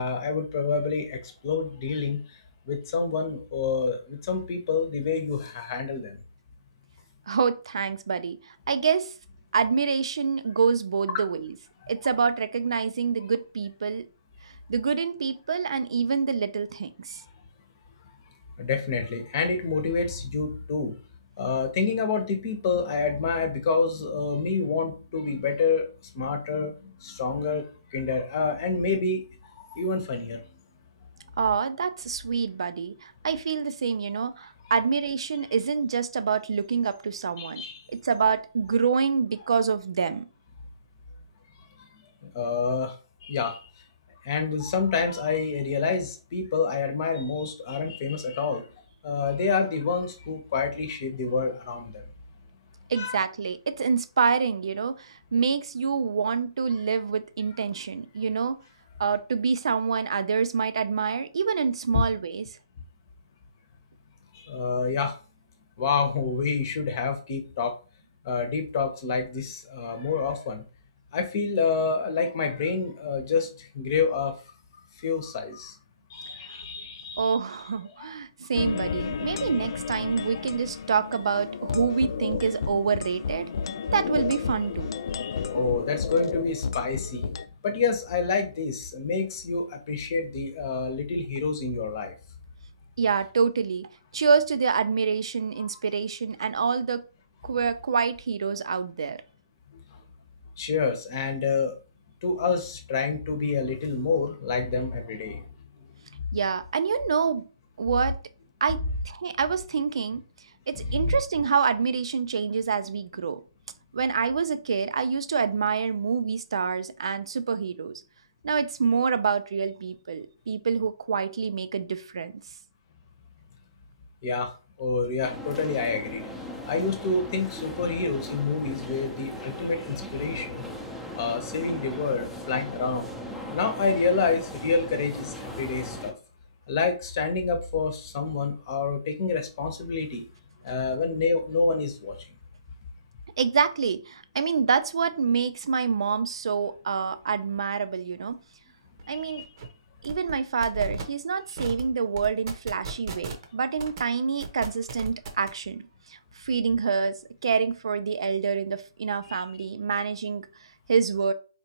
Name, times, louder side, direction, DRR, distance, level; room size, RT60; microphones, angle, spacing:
voice 1, 0.0-2.4 2.7-6.2 11.1-11.3 11.8-11.9 18.6-21.0 21.4-25.9 26.1-29.2 29.6-30.4 34.6-34.8 37.4-37.9 39.4-39.5 41.8-41.9 42.2-43.0 43.2-43.6 44.2-48.7 49.0-52.0 52.9-53.2 59.0-59.2 59.7-59.8 61.9-62.0 64.3-65.2 65.8-67.8 68.2-70.6 71.1-74.4 75.0-75.7 76.1-78.1 85.1-87.3 87.6-92.1 95.6-95.7 97.5-97.6 100.6-101.7 102.2-105.5 106.1-106.2 107.9-108.0 108.7-108.8 110.7-111.1 124.2-124.5 124.8-126.3 126.7-130.6 131.2-133.1 133.5-136.1 136.7-140.2 140.6-142.2 149.1-149.4 159.3-159.4, left 4 dB, 45° left, 7 dB, 0.8 m, -28 dB
voice 2, 7.3-9.1 9.5-11.5 11.9-14.1 14.4-17.2 31.4-37.6 37.9-40.2 52.9-58.6 59.0-62.5 76.5-76.6 77.2-83.5 83.9-84.9 93.0-97.0 97.4-99.2 106.3-107.4 107.8-108.2 108.6-110.2 110.7-113.4 113.9-118.0 118.4-122.3 143.4-148.4 149.1-149.4 150.0-157.2 157.4-160.5 160.9-161.3, right 6 dB, 70° right, 12 dB, 0.4 m, -26 dB
sound 1, 78.5-87.5, left 6 dB, 60° left, 0.3 m, -32 dB
sound 2, 125.2-136.1, equal, ahead, 0.6 m, -38 dB
sound 3, 149.0-149.1 149.4-149.7 150.0-150.3 150.6-151.0 151.6-151.8 152.1-153.4 153.8-154.0 154.4-155.5, right 3 dB, 50° right, 0.8 m, -34 dB
4.4 x 2.5 x 2.9 m, 0.35 s
hypercardioid pair, 145°, 3 cm